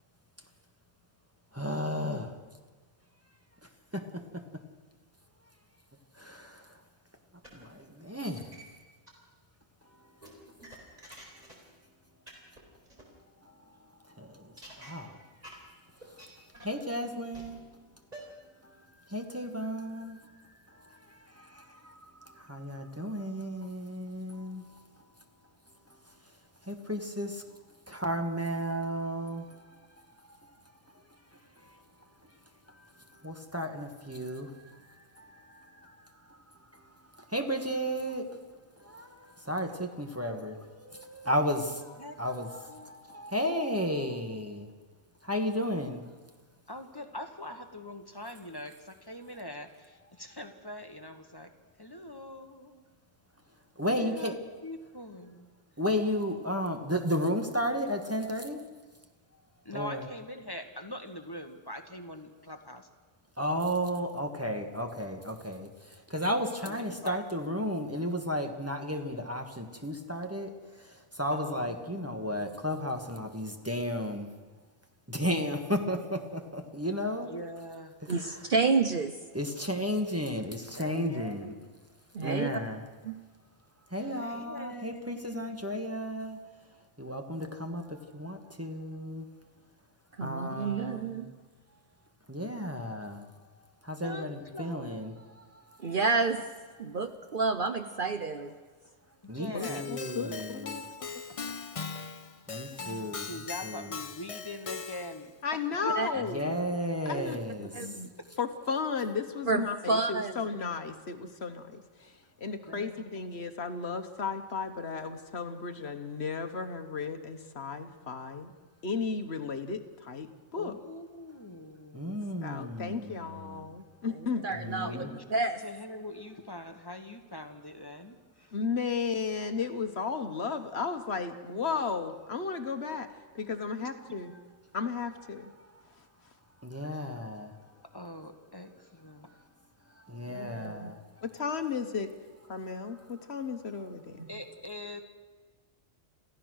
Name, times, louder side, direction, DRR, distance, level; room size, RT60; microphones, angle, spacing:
voice 1, 1.5-2.3 3.6-4.4 6.1-6.8 7.5-8.5 9.8-10.3 11.4-11.6 13.4-15.3 16.0-16.2 16.6-17.6 18.6-24.9 25.9-26.1 26.6-27.6 27.9-30.5 31.3-31.8 32.7-38.3 38.8-44.7 45.2-46.0 53.8-54.3 55.8-58.6 59.7-60.1 63.4-74.3 75.1-77.3 78.1-78.4 79.3-81.5 82.2-82.8 83.9-86.4 87.0-89.3 90.2-91.2 92.3-93.3 93.8-95.9 99.3-100.8 102.5-103.9 106.3-107.7 121.9-123.7 124.6-125.1 135.6-135.8 136.6-137.5 139.9-141.0, equal, 10° right, 4 dB, 1.5 m, -34 dB
sound 1, 7.4-7.5 8.0-8.6 9.1-9.2 10.2-11.5 11.8-11.9 12.3-12.4 12.6-12.7 12.8-13.0 14.6-14.9 15.4-15.5 16.0-16.3 16.5-16.8 17.3-17.4 18.1-18.2, right 1 dB, 30° right, 4.6 m, -47 dB
voice 2, 46.7-51.5 51.8-52.8 53.9-54.4 54.6-55.5 59.6-62.9 66.6-67.2 71.3-72.4 77.2-78.0 80.8-81.7 84.0-85.6 94.0-94.3 94.5-95.1 99.2-100.4 101.3-101.4 102.8-106.2 108.2-108.3 112.7-112.9 120.5-122.2 124.5-128.6 133.8-133.9 136.8-137.1 137.9-139.3 144.3-145.0, left 1 dB, 20° left, 6 dB, 1.3 m, -43 dB
voice 3, 78.1-79.2 82.1-82.5 83.0-83.2 90.2-91.3 95.8-96.5 96.8-98.5 106.0-106.1 107.7-107.9 109.5-110.3 124.2-125.1 125.3-125.6 140.3-140.9 144.2-144.3, right 4 dB, 50° right, 9 dB, 0.9 m, -29 dB
voice 4, 99.5-101.1 105.4-106.5 107.0-108.1 108.4-112.1 112.4-118.5 118.8-120.7 122.4-124.5 128.5-133.1 133.3-134.3 134.7-135.5 141.2-142.1 142.5-144.2, left 5 dB, 60° left, 8 dB, 1.4 m, -34 dB
Keyboard (musical), 99.6-105.3, left 5 dB, 35° left, 0.6 m, -40 dB
27.5 x 15.0 x 6.4 m, 1.4 s
omnidirectional pair, 1.3 m